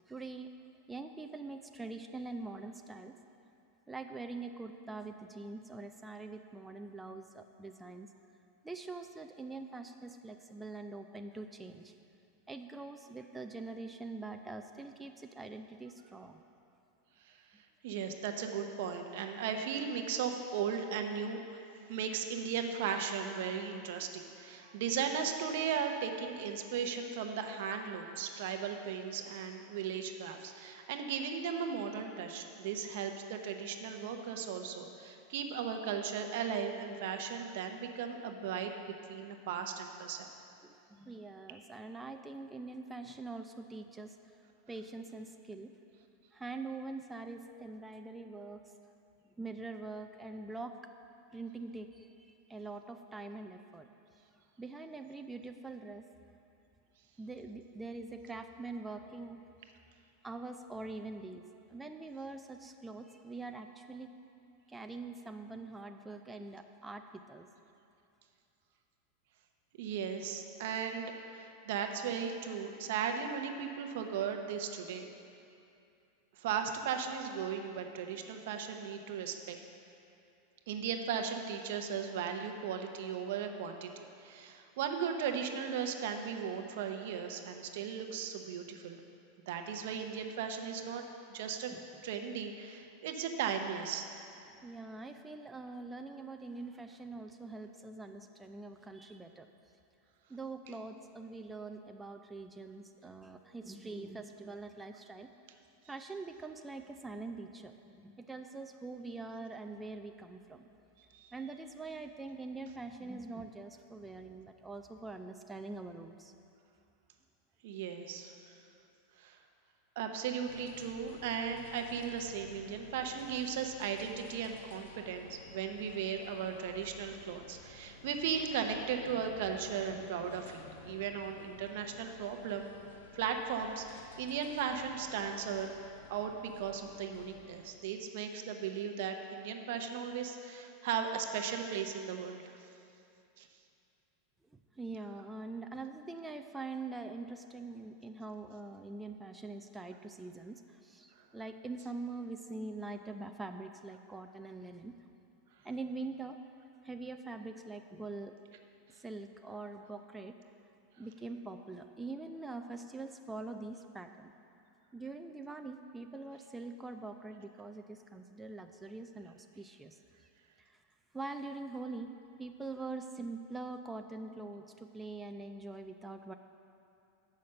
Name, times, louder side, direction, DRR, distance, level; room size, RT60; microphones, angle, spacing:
voice 1, 0.1-0.5 0.9-3.1 3.9-8.1 8.6-11.9 12.5-16.4 40.6-44.3 44.6-45.7 46.3-48.9 49.4-50.7 51.3-53.9 54.6-56.1 57.2-59.4 60.2-61.4 61.7-64.1 64.7-67.5 91.7-91.8 94.6-99.5 100.3-105.3 105.9-110.7 111.3-116.3 144.8-155.0 155.6-156.4 156.8-158.3 158.9-160.3 161.0-164.3 164.9-170.0 170.6-170.8 171.1-172.1 172.4-176.3, right 3 dB, 10° right, 5 dB, 0.4 m, -44 dB
voice 2, 17.8-21.6 21.9-38.7 39.1-40.3 69.8-75.1 76.4-79.6 80.7-89.0 89.5-91.0 91.3-91.7 92.0-94.1 111.1-111.3 117.6-118.5 119.2-119.4 120.0-132.7 133.1-135.7 136.1-142.6 143.4-143.5, right 7 dB, 70° right, 5 dB, 0.7 m, -37 dB
sound 1, 120.5-137.6, left 3 dB, 85° left, 0.7 m, -54 dB
7.1 x 5.7 x 6.5 m, 2.6 s
hypercardioid pair, 120°, 0 cm